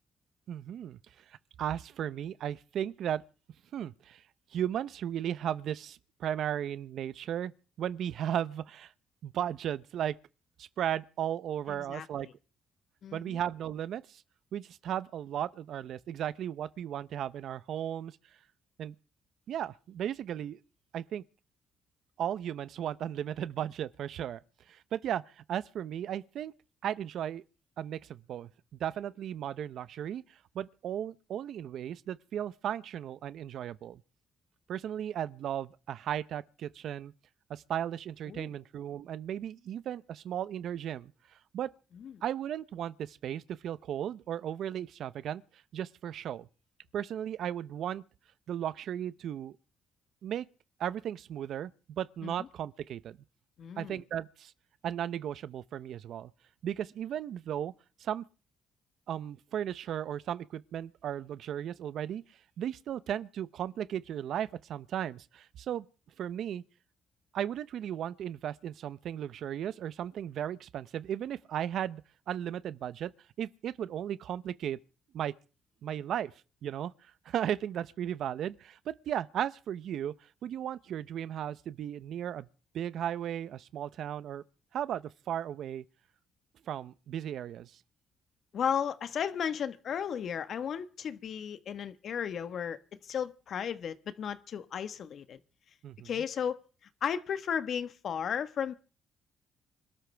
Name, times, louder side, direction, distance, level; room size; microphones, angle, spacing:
voice 1, 0.5-1.0 1.6-3.2 3.7-4.2 4.5-7.5 7.8-8.9 9.2-10.2 10.6-12.3 13.1-14.2 14.5-18.2 18.8-18.9 19.5-20.6 20.9-21.2 22.2-24.4 24.7-26.5 26.8-27.4 27.8-28.5 28.8-30.2 30.5-34.0 34.7-37.1 37.5-41.1 41.5-41.7 42.2-45.4 45.7-46.5 46.9-48.0 48.5-49.6 50.2-50.5 50.8-53.2 53.8-54.5 54.8-56.3 56.6-57.7 58.0-58.2 59.1-62.2 62.6-65.9 66.2-66.6 67.3-72.0 72.3-73.1 73.4-74.8 75.1-75.3 75.8-76.3 76.6-76.9 77.3-80.1 80.4-82.5 82.7-84.4 84.7-85.8 86.7-87.7 95.8-96.1, right 10 dB, 70° right, 0.7 m, -35 dB
voice 2, 11.7-12.3 13.0-13.4 38.3-38.5 41.9-42.2 52.2-52.5 53.6-54.0 88.5-95.4 96.0-96.6 97.0-98.7, left 8 dB, 60° left, 1.3 m, -35 dB
26.0 x 13.0 x 3.4 m
cardioid pair, 90°, 0 cm